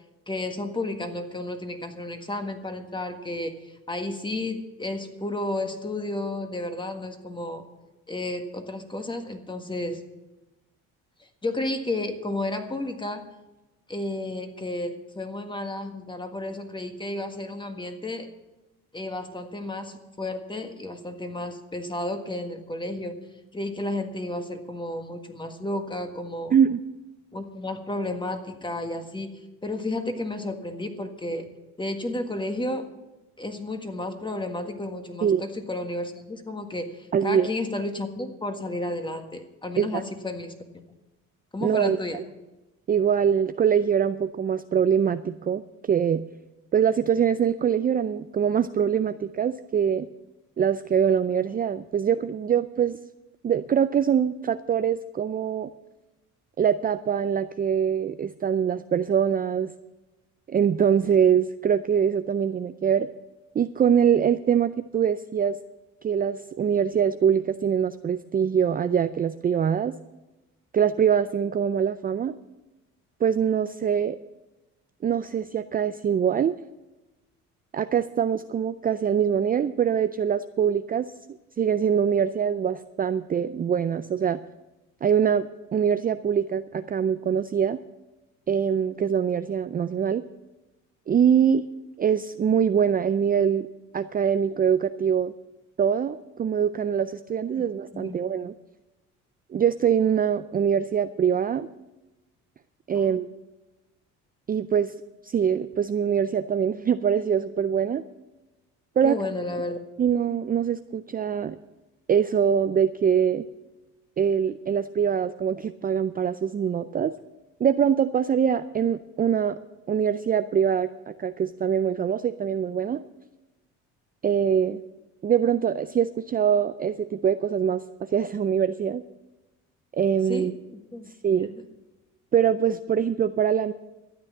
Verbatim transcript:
que son públicas, lo que uno tiene que hacer un examen para entrar, que ahí sí es puro estudio, de verdad, no es como eh, otras cosas. Entonces, yo creí que como era pública, eh, que fue muy mala juzgarla por eso, creí que iba a ser un ambiente eh, bastante más fuerte y bastante más pesado que en el colegio. Creí que la gente iba a ser como mucho más loca, como mucho más problemática y así, pero fíjate que me sorprendí porque de hecho en el colegio es mucho más problemático y mucho más Sí, tóxico. La universidad es como que así cada es, quien está luchando por salir adelante, al menos así exacto. fue mi historia. ¿Cómo fue No, la tuya? igual el colegio era un poco más problemático que, pues las situaciones en el colegio eran como más problemáticas que las que veo en la universidad. Pues yo, cre- yo pues de- creo que son factores como la etapa en la que están las personas, entonces creo que eso también tiene que ver. Y con el, el tema que tú decías, que las universidades públicas tienen más prestigio allá que las privadas, que las privadas tienen como mala fama, pues no sé, no sé si acá es igual. Acá estamos como casi al mismo nivel, pero de hecho las públicas siguen siendo universidades bastante buenas. O sea, hay una universidad pública acá muy conocida, em, que es la Universidad Nacional, y es muy buena el nivel académico, educativo, todo, como educan a los estudiantes es bastante bueno. Yo estoy en una universidad privada, em, y pues sí, pues mi universidad también me ha parecido súper buena, pero Qué acá bueno, la verdad. sí no, no se escucha eso de que el- en las privadas como que pagan para sus notas. De pronto pasaría en una universidad privada acá que es también muy famosa y también muy buena. eh, de pronto sí he escuchado ese tipo de cosas más hacia esa universidad. Em, Sí, sí, pero pues por ejemplo para la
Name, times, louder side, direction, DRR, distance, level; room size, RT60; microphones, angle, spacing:
voice 1, 0.3-3.6 3.9-7.6 8.1-10.0 11.4-13.2 13.9-18.3 18.9-23.1 23.5-26.5 27.3-29.3 29.6-31.5 31.8-32.9 33.4-40.5 41.5-42.2 97.6-97.7 97.9-98.2 102.9-103.2 109.0-109.8 130.3-131.1 131.4-131.6, left 1 dB, 15° left, 6 dB, 1.6 m, -32 dB
voice 2, 37.1-37.5 39.8-40.0 41.6-42.2 42.9-45.6 45.9-46.2 46.7-50.1 50.6-53.0 53.4-55.7 56.6-59.7 60.5-63.1 63.5-65.6 66.0-69.9 70.7-72.4 73.2-74.2 75.0-76.6 77.7-81.1 81.6-84.4 85.0-87.8 88.5-90.2 91.1-91.7 92.0-93.7 93.9-95.3 95.8-98.5 99.5-101.7 102.9-103.3 104.5-104.9 105.2-108.0 109.0-109.2 110.0-111.6 112.1-113.4 114.2-117.2 117.6-119.6 119.9-120.9 121.2-123.1 124.2-124.8 125.2-129.0 130.0-130.5 131.2-131.5 132.3-133.7, right 8 dB, 25° right, 11 dB, 0.4 m, -23 dB
13.0 x 9.0 x 7.2 m, 1.1 s
supercardioid pair, 85°, 35 cm